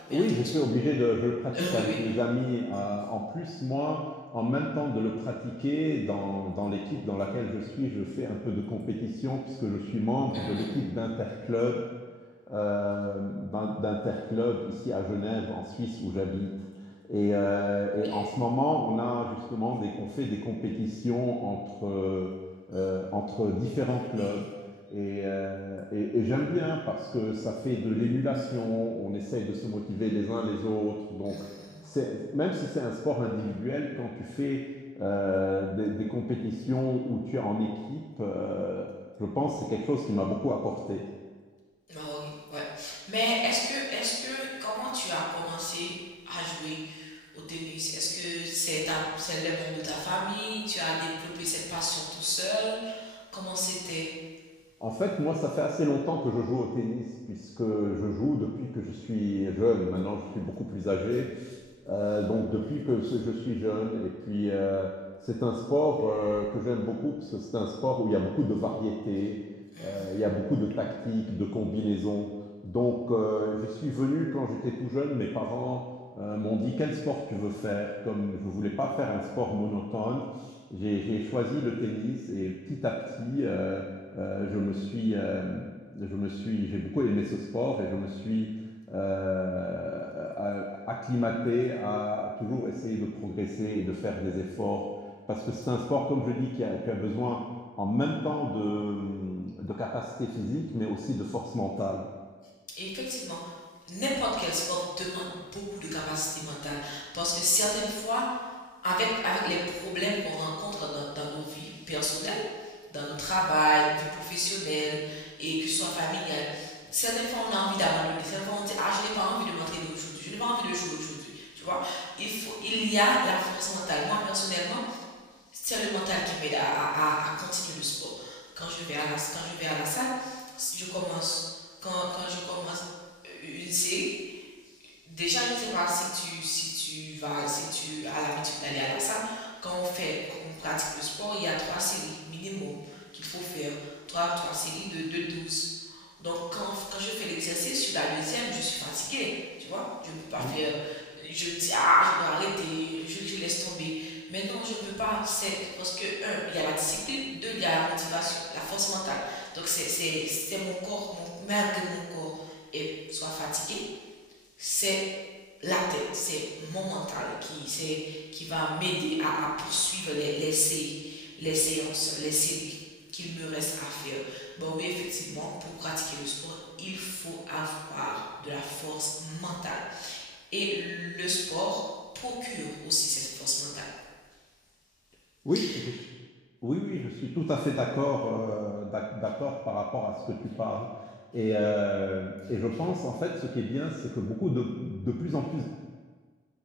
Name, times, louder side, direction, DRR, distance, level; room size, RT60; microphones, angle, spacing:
voice 1, 0.1-11.8 12.5-16.6 17.0-22.3 22.7-24.4 24.9-34.7 35.0-38.9 39.2-41.1 54.8-61.6 61.9-64.9 65.2-69.4 69.8-72.3 72.6-75.8 76.1-88.5 88.9-94.8 95.3-97.4 97.8-102.0 150.4-150.5 185.5-185.6 186.6-195.6, left 1 dB, 20° left, -1 dB, 0.3 m, -30 dB
voice 2, 1.5-2.0 10.3-10.7 18.0-18.3 22.7-22.8 31.3-31.8 41.9-45.9 46.3-54.1 69.7-70.2 102.7-103.6 103.9-108.5 108.8-125.0 125.5-132.8 133.2-163.8 164.6-165.0 165.6-172.8 173.1-180.3 180.5-181.8 182.1-183.9 185.5-185.8, equal, 45° left, -3 dB, 1.3 m, -31 dB
5.4 x 3.3 x 5.6 m, 1.5 s
head